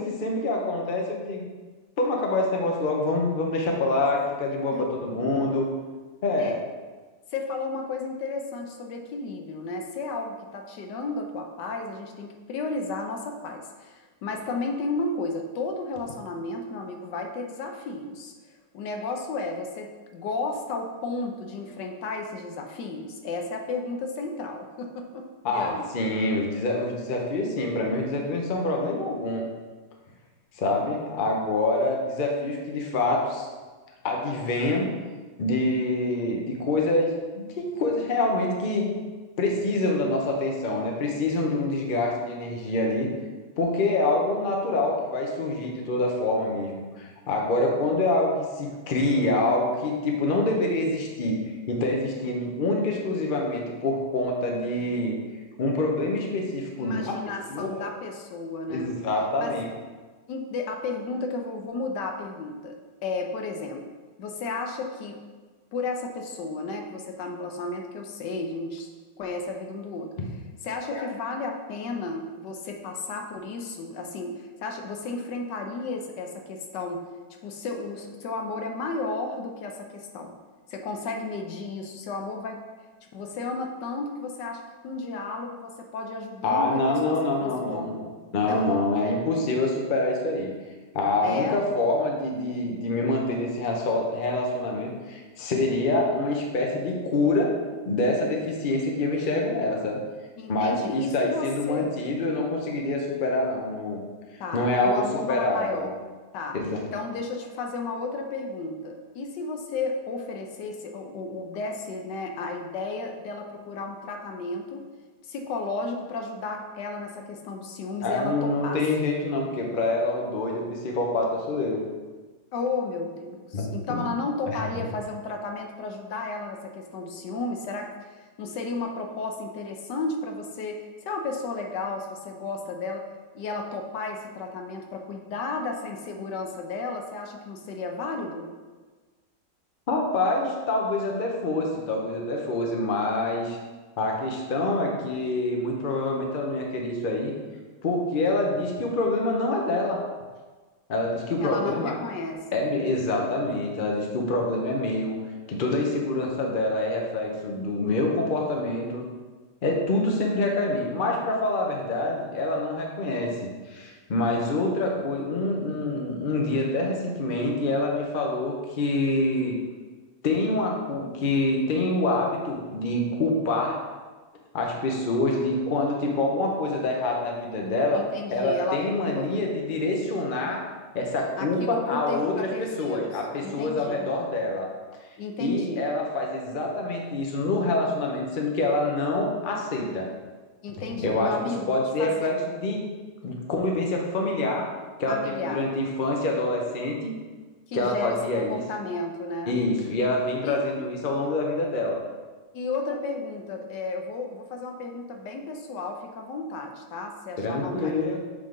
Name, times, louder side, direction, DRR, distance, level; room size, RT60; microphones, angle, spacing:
voice 1, 0.0-1.5 2.0-5.7 6.2-6.5 25.4-29.4 30.6-33.5 34.0-34.9 35.4-38.9 39.4-43.1 43.6-51.4 51.7-55.1 55.6-57.8 58.7-59.7 70.9-71.1 86.4-90.5 90.9-97.6 97.9-100.0 100.5-104.0 104.5-105.9 106.5-106.8 118.0-121.8 123.5-124.1 124.5-124.9 139.9-143.6 144.0-147.3 147.8-150.0 150.9-152.0 152.5-155.2 155.5-159.0 159.6-169.6 170.2-173.8 174.5-180.6 180.9-184.7 185.4-190.1 191.0-192.8 193.2-194.7 195.0-197.1 197.7-198.6 199.5-202.0 207.4-208.2, left 2 dB, 45° left, 0 dB, 0.7 m, -26 dB
voice 2, 7.3-18.3 18.7-25.9 56.8-58.9 59.4-59.5 60.3-62.8 63.0-63.9 64.2-65.2 65.7-68.9 69.2-70.1 70.6-77.0 77.4-80.3 80.7-82.6 83.1-87.0 87.4-88.0 88.5-88.6 91.2-91.6 100.4-101.9 104.4-105.9 106.3-106.6 106.9-114.9 115.3-119.1 122.5-133.0 133.3-138.5 151.4-152.5 177.9-179.3 181.4-183.1 183.4-184.1 185.2-185.9 190.6-192.3 195.1-195.6 197.7-199.6 200.4-200.7 202.5-208.2, left 3 dB, 75° left, 3 dB, 1.3 m, -33 dB
8.1 x 3.7 x 3.8 m, 1.3 s
omnidirectional pair, 1.9 m